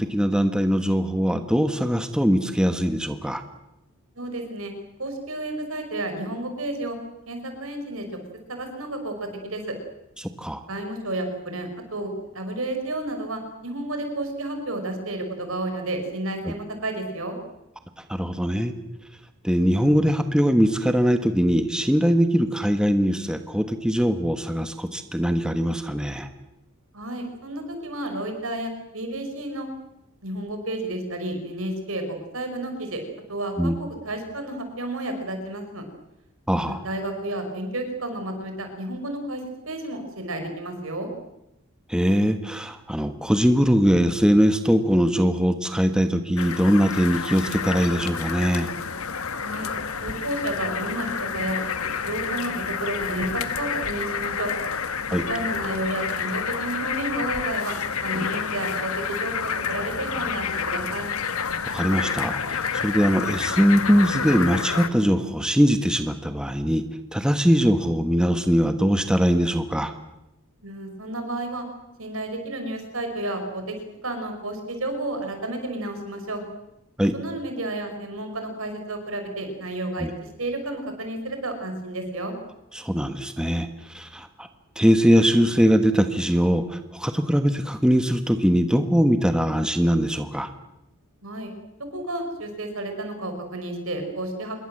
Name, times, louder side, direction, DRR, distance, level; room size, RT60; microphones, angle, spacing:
voice 1, 0.0-3.4 10.2-10.6 16.4-16.5 18.1-18.7 19.4-26.3 33.6-33.8 36.5-36.8 41.9-48.7 55.1-55.2 58.1-58.3 61.7-66.8 67.1-69.9 77.0-77.1 80.0-80.1 82.7-84.5 84.7-90.5, equal, 5° right, 8 dB, 1.3 m, -21 dB
voice 2, 4.2-4.7 5.0-7.0 7.3-8.0 8.5-9.7 10.7-17.4 26.9-29.7 30.2-32.0 32.3-33.0 33.3-35.8 36.7-41.1 49.4-49.7 50.0-51.6 52.1-54.5 55.3-61.1 70.6-71.7 72.0-73.8 74.0-76.4 77.1-82.3 91.2-91.5 91.9-94.7, right 1 dB, 75° right, 5 dB, 5.8 m, -31 dB
sound 1, 46.4-64.9, left 6 dB, 85° left, 1.5 m, -29 dB
26.5 x 22.0 x 7.9 m, 0.89 s
head